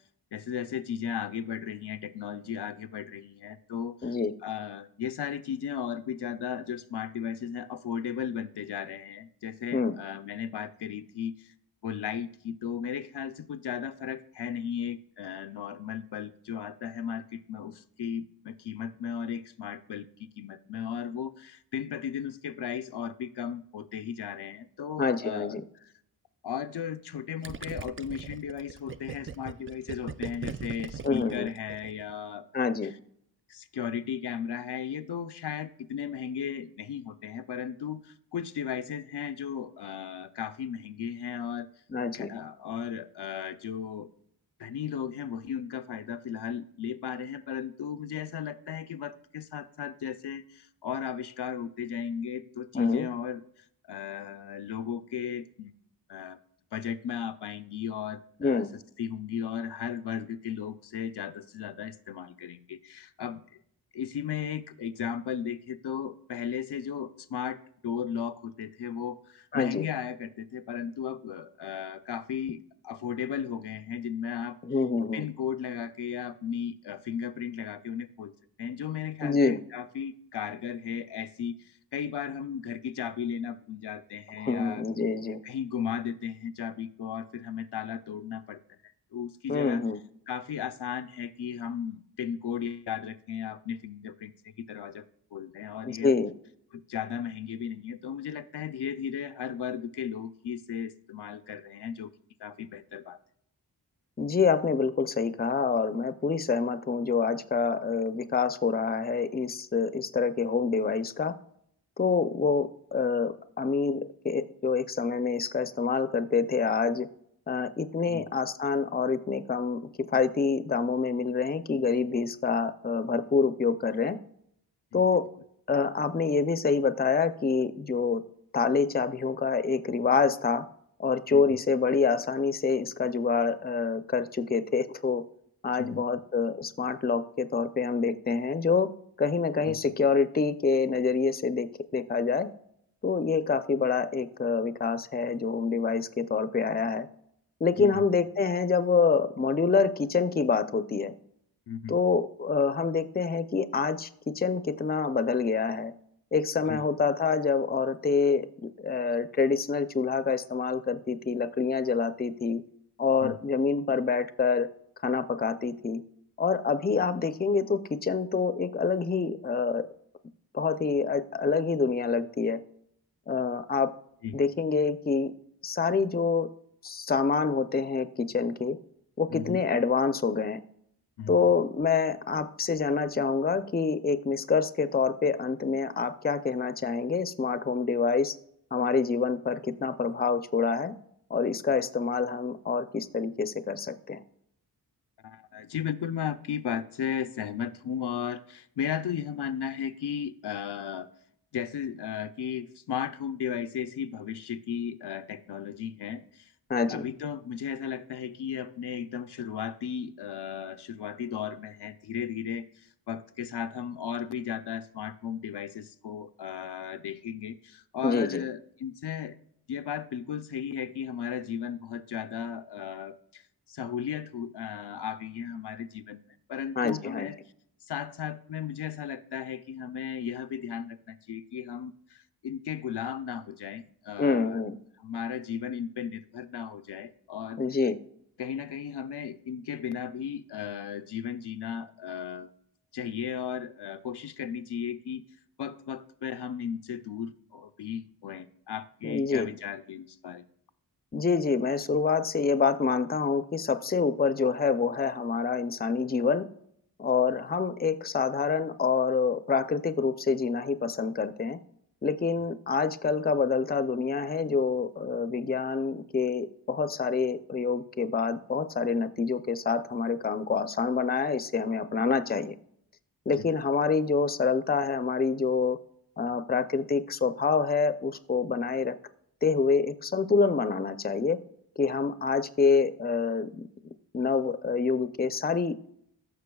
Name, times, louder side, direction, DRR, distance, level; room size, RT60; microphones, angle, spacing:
voice 1, 0.3-4.1 4.4-11.5 11.8-25.9 26.4-32.5 32.8-32.9 33.5-41.7 42.1-44.1 44.6-53.4 53.8-55.8 56.1-56.4 56.7-58.7 59.0-63.4 63.9-67.6 67.8-74.6 75.1-78.3 78.6-84.8 85.4-89.8 90.3-95.0 95.3-96.1 96.7-102.1 102.4-103.2 118.1-118.2 124.9-125.3 131.3-131.6 135.8-136.0 139.7-139.8 147.8-148.0 151.7-152.0 156.7-156.9 163.2-163.3 174.2-174.4 179.3-179.6 181.2-181.5 195.2-201.1 201.5-206.5 206.9-219.4 219.7-223.4 223.7-226.2 226.5-227.4 227.9-234.6 235.0-237.6 238.4-242.5 242.9-245.2 245.6-250.4 273.4-273.6, left 8 dB, 80° left, 10 dB, 0.5 m, -35 dB
voice 2, 4.0-4.3 9.7-10.0 25.0-25.6 31.0-31.5 32.5-32.9 41.9-42.3 52.7-53.1 58.4-58.7 69.5-69.9 74.6-75.3 79.2-79.6 84.4-85.4 89.5-90.0 95.8-96.3 104.2-111.3 112.0-117.1 117.5-119.8 120.1-124.2 124.9-125.3 125.7-128.2 128.5-130.7 131.0-135.2 135.6-138.9 139.2-142.5 143.0-147.1 147.6-151.1 151.9-155.9 156.3-162.6 163.0-164.7 165.0-166.0 166.4-169.9 170.5-172.6 173.3-173.9 174.3-175.3 175.6-176.5 176.8-178.8 179.2-180.6 181.3-188.4 188.7-190.9 191.3-194.2 206.7-207.0 218.0-218.4 226.8-227.3 234.2-234.8 237.6-238.0 249.0-249.5 251.1-256.5 257.0-261.6 262.0-272.6 273.3-275.8 276.2-278.9 279.4-281.4 281.8-285.8, left 5 dB, 25° left, 12 dB, 0.5 m, -26 dB
Gurgling, 27.4-32.1, right 6 dB, 35° right, 0.4 m, -39 dB
14.5 x 6.5 x 2.3 m, 0.68 s
wide cardioid pair, 80°, 40 cm